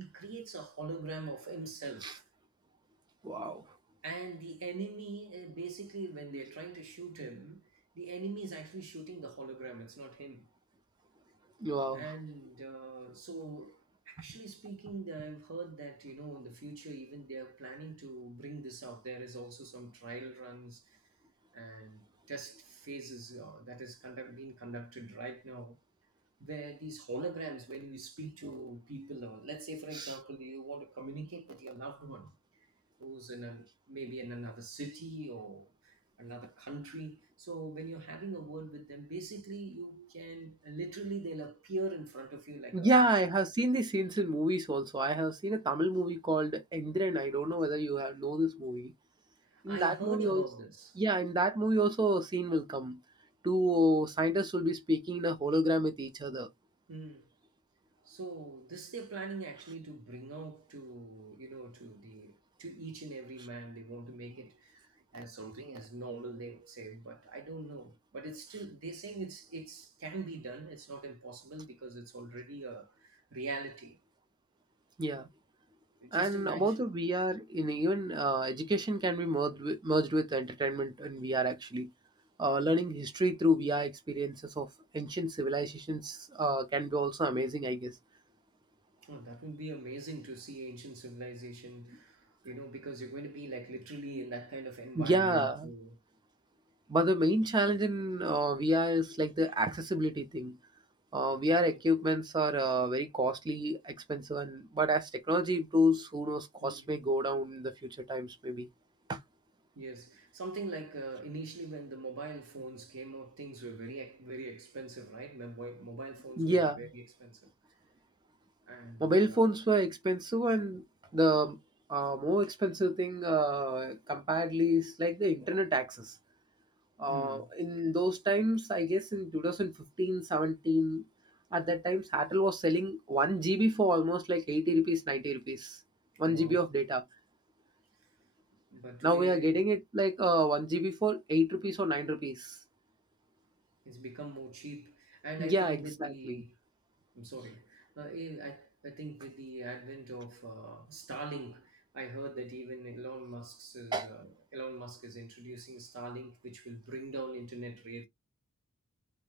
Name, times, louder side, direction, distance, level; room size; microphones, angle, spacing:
voice 1, 0.0-2.2 4.0-7.6 7.9-10.5 11.9-20.8 21.5-25.8 26.4-32.3 33.0-43.1 49.5-51.0 56.9-57.3 58.0-74.0 76.0-76.8 89.0-96.0 101.7-101.8 106.6-106.9 109.8-117.5 118.7-119.4 127.1-127.5 136.2-136.6 138.7-139.6 143.9-146.5 147.1-158.1, right 3 dB, 65° right, 0.8 m, -43 dB
voice 2, 3.2-3.6 11.6-12.0 29.9-30.1 42.7-48.9 49.6-50.4 51.0-53.0 53.4-56.5 75.0-75.3 76.1-81.9 82.4-84.7 84.9-87.9 95.0-95.7 96.9-100.6 101.1-108.7 109.1-109.2 116.4-116.9 119.0-120.8 121.1-121.6 121.9-126.1 127.0-129.7 130.0-131.0 131.5-135.8 136.2-137.0 139.0-142.6 145.4-146.3 153.9-154.1, right 1 dB, 20° right, 0.3 m, -30 dB
2.3 x 2.0 x 3.1 m
head